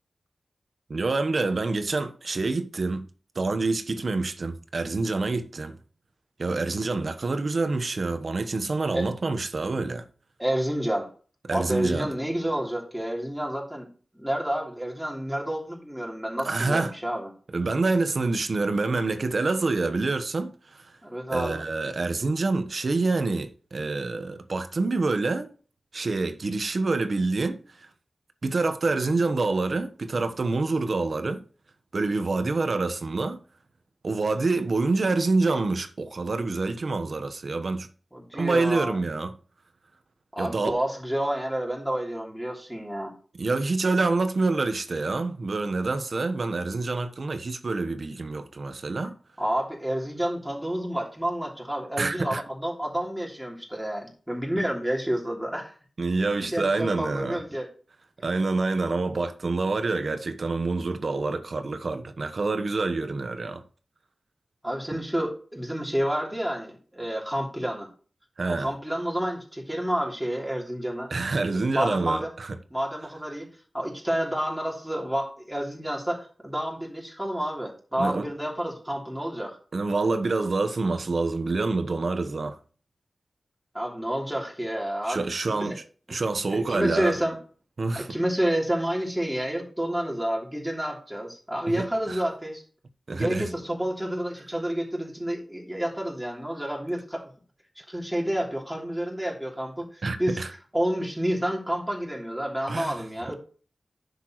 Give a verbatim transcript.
Yo Emre, ben geçen şeye gittim. Daha önce hiç gitmemiştim. Erzincan'a gittim. Ya Erzincan ne kadar güzelmiş ya. Bana hiç insanlar E- anlatmamış daha böyle. Erzincan. Abi Erzincan Erzincan. ne güzel olacak ya. Erzincan zaten nerede abi? Erzincan nerede olduğunu bilmiyorum ben. Nasıl Heh, güzelmiş abi. ben de aynısını düşünüyorum. Benim memleket Elazığ ya, biliyorsun. Evet Ee, abi. Erzincan şey yani e, baktım bir böyle şeye, girişi böyle bildiğin. Bir tarafta Erzincan dağları, bir tarafta Munzur dağları. Böyle bir vadi var arasında. O vadi boyunca Erzincan'mış. O kadar güzel ki manzarası ya. Ben, ben Diyor bayılıyorum ya. ya. Ya Abi dağ, doğası güzel olan yerlere ben de bayılıyorum biliyorsun ya. ya hiç öyle anlatmıyorlar işte ya. Böyle nedense ben Erzincan hakkında hiç böyle bir bilgim yoktu mesela. Abi Erzincan'ı tanıdığımız mı var? Kim anlatacak abi? Erzincan adam, adam, adam mı yaşıyormuş da yani? Ben bilmiyorum yaşıyorsa da. Ya işte Yani çok aynen tanıdığım ya. yok ki. Aynen aynen, ama baktığında var ya, gerçekten o Munzur dağları karlı karlı. Ne kadar güzel görünüyor ya. Abi senin şu bizim şey vardı ya hani e, kamp planı. O He. kamp planını o zaman çekelim abi şeye Erzincan'a. Erzincan'a Madem mı? madem madem o kadar iyi. Abi iki tane dağın arası va- Erzincan'sa dağın birine çıkalım abi. Dağın Ne? birinde yaparız kampı ne olacak? Valla biraz daha ısınması lazım, biliyor musun? Donarız ha. Abi ne olacak ya? Şu, Abi şu an kime, şu an soğuk kime hala. söylesem kime söylesem aynı şey ya. Yok dolanırız abi. Gece ne yapacağız? Abi yakarız bir ateş. Gerekirse sobalı çadır, çadır götürürüz içinde yatarız yani. Ne olacak abi? Millet ka- şu şeyde yapıyor. Karın üzerinde yapıyor kampı. Biz olmuş Nisan kampa gidemiyoruz abi. Ben anlamadım ya.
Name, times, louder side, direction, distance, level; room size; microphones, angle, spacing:
voice 1, 0.9-3.0 3.3-5.8 6.4-10.0 11.4-12.1 16.4-16.9 17.5-20.9 21.3-25.5 25.9-27.9 28.4-31.4 31.9-33.4 34.0-37.9 38.3-39.3 40.4-40.7 43.3-49.1 52.0-52.4 56.0-57.4 58.2-63.6 68.4-68.7 71.1-72.6 78.0-78.3 79.7-82.6 85.1-87.1 87.8-88.1 91.7-92.2 93.1-93.5 100.0-100.5 102.7-103.0 103.3-103.4, right 3 dB, 55° right, 1.1 m, -27 dB
voice 2, 10.4-11.1 11.5-13.9 14.1-17.3 21.0-21.6 38.1-39.0 40.3-43.1 49.4-55.7 56.5-57.7 64.6-67.9 68.6-71.1 71.5-72.3 72.7-73.5 73.7-79.6 83.7-85.8 86.1-86.2 86.5-87.4 87.9-92.6 93.1-97.2 97.8-100.4 100.7-103.3, equal, 5° right, 3.3 m, -29 dB
10.5 x 6.8 x 3.1 m
wide cardioid pair, 90°, 0 cm